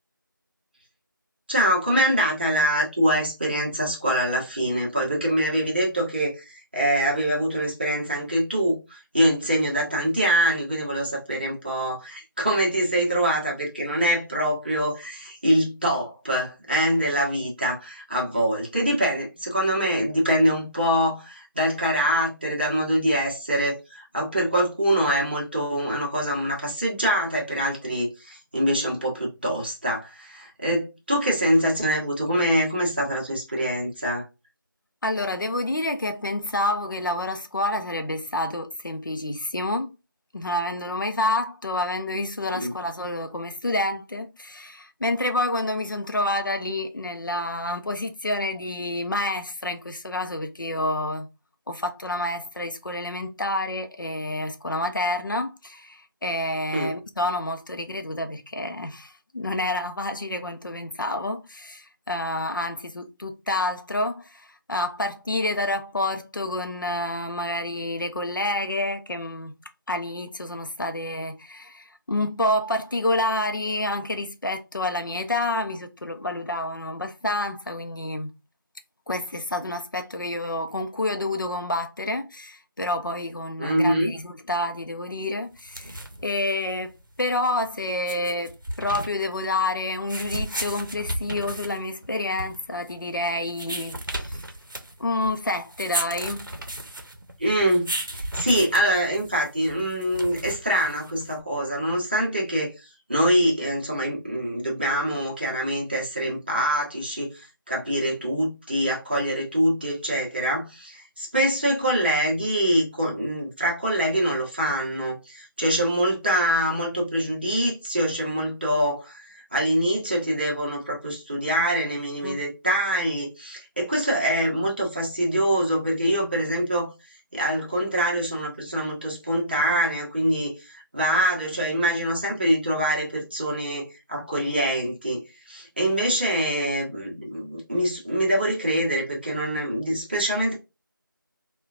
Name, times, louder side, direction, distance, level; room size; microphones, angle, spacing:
voice 1, 1.5-34.3 42.5-42.7 56.7-56.9 83.6-84.1 97.4-102.7 103.1-126.9 127.3-140.5, equal, 30° right, 0.8 m, -24 dB
voice 2, 35.0-40.0 40.3-51.3 51.7-69.5 69.9-78.3 79.1-86.9 87.2-94.4 95.0-96.5 122.2-122.4, left 1 dB, 65° left, 0.5 m, -28 dB
sound 1, 85.5-101.4, right 1 dB, 65° right, 0.7 m, -35 dB
3.7 x 2.2 x 2.4 m
figure-of-eight pair, 170°, 12 cm